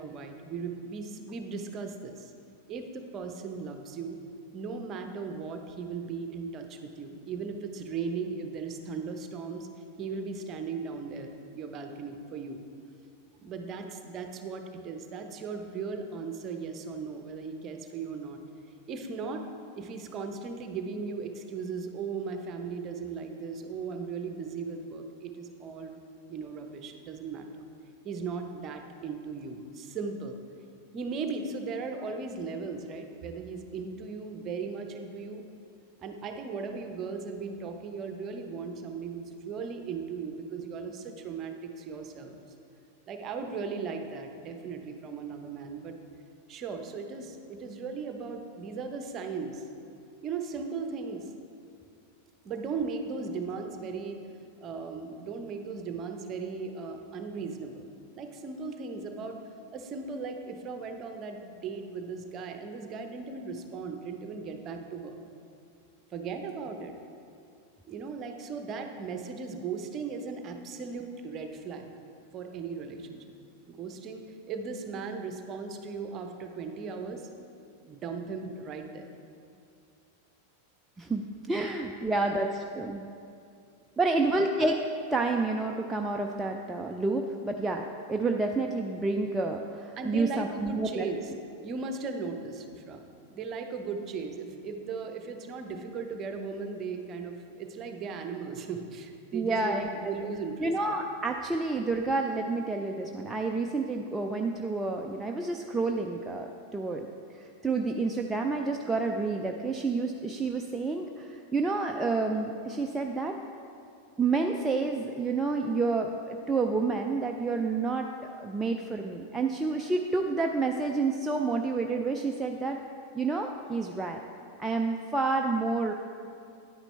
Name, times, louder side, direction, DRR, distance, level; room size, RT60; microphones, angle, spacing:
voice 1, 0.0-2.3 2.7-4.2 4.5-9.7 10.0-12.6 13.4-18.4 18.9-19.4 19.8-26.0 26.3-27.5 28.0-30.4 30.9-35.4 36.0-42.4 43.1-45.9 46.5-49.7 50.2-51.3 52.4-54.2 54.6-57.8 58.1-59.4 59.7-65.2 66.1-66.9 67.9-71.9 72.3-73.2 73.7-74.2 74.5-77.3 77.8-79.1 90.0-91.2 91.5-93.0 93.3-101.0, right 5 dB, 30° right, 5 dB, 0.8 m, -37 dB
voice 2, 81.0-82.5 82.7-83.0 84.0-84.8 85.1-91.1 99.3-100.1 100.6-107.1 107.3-113.4 114.2-122.8 123.1-124.2 124.6-125.9, right 3 dB, 10° right, 2 dB, 0.4 m, -29 dB
10.0 x 8.9 x 3.3 m, 2.5 s
figure-of-eight pair, 90°, 0 cm